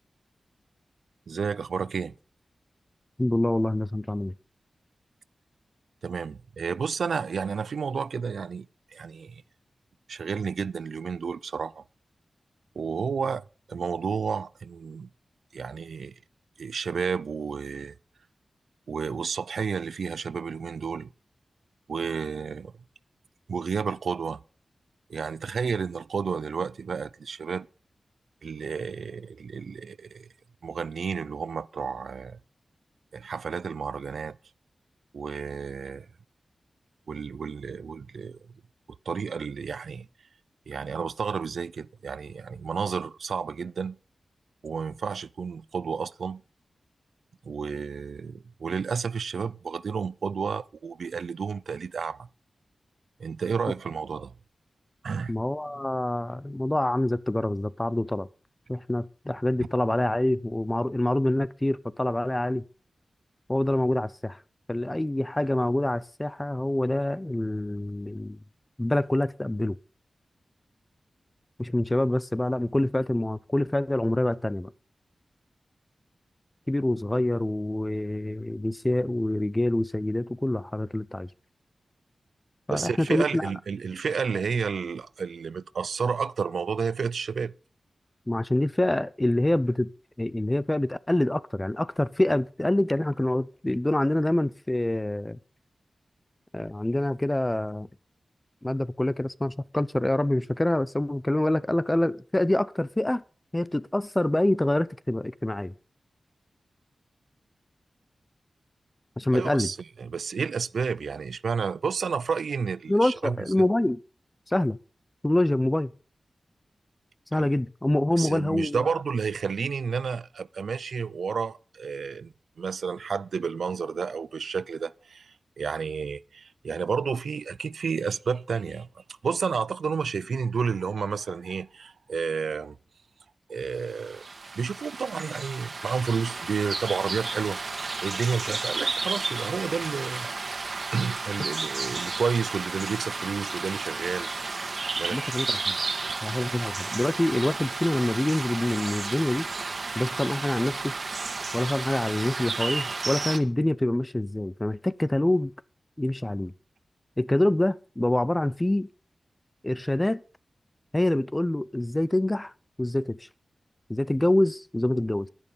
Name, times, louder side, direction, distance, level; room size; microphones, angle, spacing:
voice 1, 1.3-2.1 6.0-8.7 8.9-9.4 10.1-11.8 12.8-15.1 15.5-16.1 16.6-17.9 18.9-21.1 21.9-22.7 23.5-24.4 25.1-27.7 28.4-30.3 30.6-32.4 33.1-34.4 35.1-36.1 37.1-38.4 39.1-40.1 40.7-44.0 44.6-46.4 47.5-52.3 53.2-54.3 55.0-55.3 82.7-87.5 109.3-113.4 117.3-117.5 118.2-132.8 133.5-134.3 134.5-137.6 138.0-140.3 140.9-144.3 144.9-145.2, right 5 dB, 85° right, 0.5 m, -31 dB
voice 2, 3.2-4.3 55.3-58.3 58.7-62.6 63.5-64.4 64.7-68.4 68.8-69.8 71.6-74.7 76.7-81.3 82.7-83.5 88.3-89.9 90.2-95.4 96.5-97.9 98.6-103.2 103.5-105.7 109.2-109.7 112.9-114.0 114.5-114.8 115.2-115.9 117.3-118.8 145.1-145.7 146.2-149.5 150.0-150.9 151.5-155.5 156.0-156.5 157.2-158.9 159.6-160.2 160.9-162.5 162.8-163.2 163.9-165.3, left 1 dB, 15° left, 0.6 m, -26 dB
sound 1, 133.9-153.4, right 4 dB, 50° right, 1.6 m, -32 dB
11.0 x 11.0 x 5.3 m
wide cardioid pair, 110°, 0 cm